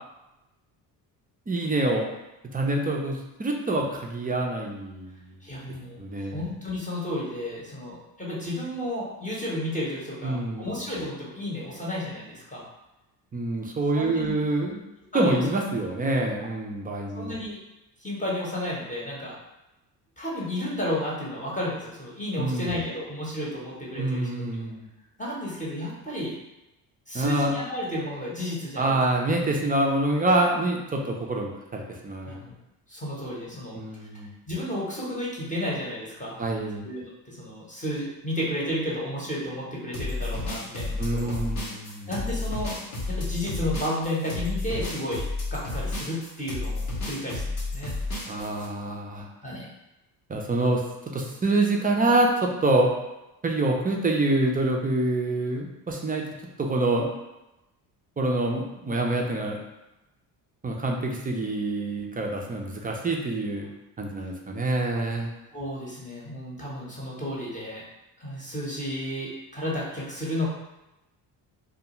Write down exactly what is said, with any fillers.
いいねをチャンネル登録するとは限らないいや、でも、よね。ほんとにその通りで、その、やっぱ自分も YouTube 見てる時とうか、面ん。白いと思ってもいいね押さないじゃないですか。うん、そうそんなにいう人もいますよね。うん、場合に。そんなに頻繁に押さないので、なんか、多分いるんだろうなっていうのは分かるんですよ。そのいいね押してないうん。けど、面白いと思ってくれうんうてる人っていうのは。ん。なんですけど、やっぱり、数字にああ。表れているものが事実じゃないですああ、見えてしまうものがに、ちょっと心動かされてしまう。あの、その通りで、そうの、ん。自分の憶測の域出ないじゃないですか。はい。そういうのって、その、す見てくれてるけど面白いと思ってくれてるんだろうなみたいなうーところ。なんん。でその、やっぱ事実の断片だけ見て、すごいがっかりするっていうのを繰り返してますね。ああ。はい。だ、その、ちょっと数字からちょっと距離を置くという努力をしないと、ちょっとこの、心のモヤモヤっていうのは、その完璧主義から出すのは難しいという感じなんですかね。そうですね、うん、多分その通りで、あ、数字から脱却するの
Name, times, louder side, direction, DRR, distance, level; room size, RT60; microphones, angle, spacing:
voice 1, 1.5-2.1 2.5-5.4 6.0-6.5 10.2-10.7 13.3-14.8 15.1-17.4 22.4-22.7 24.0-24.9 27.1-27.5 28.8-32.4 33.7-34.3 36.4-36.8 41.0-42.1 48.3-49.3 50.3-50.8 51.1-52.9 53.4-56.3 56.6-57.1 58.2-59.6 60.6-63.7 64.0-65.3, right 2 dB, 20° right, 0 dB, 0.4 m, -26 dB
voice 2, 5.4-12.6 13.9-14.3 15.1-15.4 17.1-17.6 18.0-19.4 20.2-24.3 25.2-26.3 27.1-29.0 30.4-30.5 32.3-32.5 32.9-33.8 34.5-36.4 36.8-41.4 42.1-42.8 43.1-45.2 45.5-47.9 49.4-49.7 65.5-67.8 68.2-70.5, left 1 dB, 15° left, -5 dB, 0.9 m, -32 dB
sound 1, 39.9-48.7, left 2 dB, 85° left, 0.9 m, -31 dB
2.4 x 2.3 x 2.9 m, 0.96 s
supercardioid pair, 65°, 46 cm